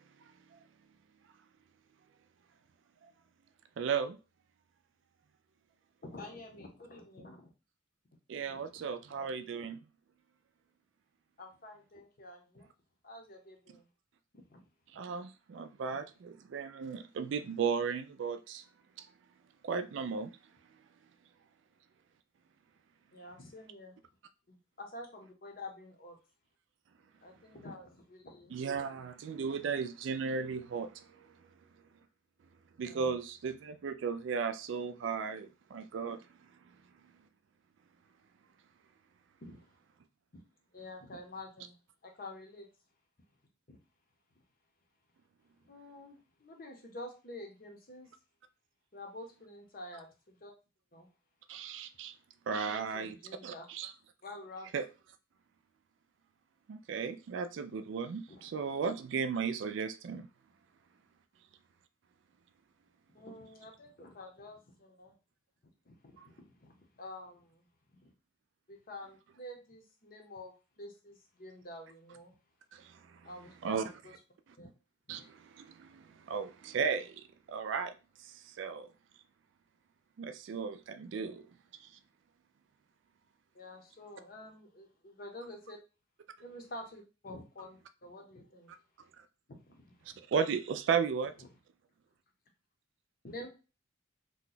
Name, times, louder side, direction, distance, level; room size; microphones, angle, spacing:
voice 1, 3.8-4.2 8.3-9.8 14.9-18.6 19.6-20.3 28.5-31.0 32.8-36.2 51.5-52.1 52.5-53.2 53.4-53.9 54.7-54.8 56.7-60.3 66.2-66.3 72.7-73.0 73.6-73.8 75.1-75.2 75.6-77.2 77.5-77.9 78.2-78.9 80.2-81.4 90.3-91.3, right 6 dB, 65° right, 0.3 m, -35 dB
voice 2, 6.0-7.5 8.5-9.2 11.4-12.7 13.0-13.9 14.3-14.7 15.9-16.0 23.1-24.0 24.5-26.2 27.2-28.8 32.8-33.1 39.4-39.7 40.3-40.4 40.7-41.8 42.0-42.7 43.7-43.8 45.6-48.1 48.9-50.5 50.9-51.1 52.7-53.7 54.2-54.7 58.3-58.5 63.1-65.1 65.8-67.7 68.0-68.1 68.7-72.4 73.2-73.8 74.0-74.2 74.6-74.7 83.5-85.8 86.4-88.7 89.5-90.3 91.4-91.5 93.2-93.5, left 1 dB, 45° left, 0.8 m, -49 dB
2.8 x 2.2 x 3.9 m
head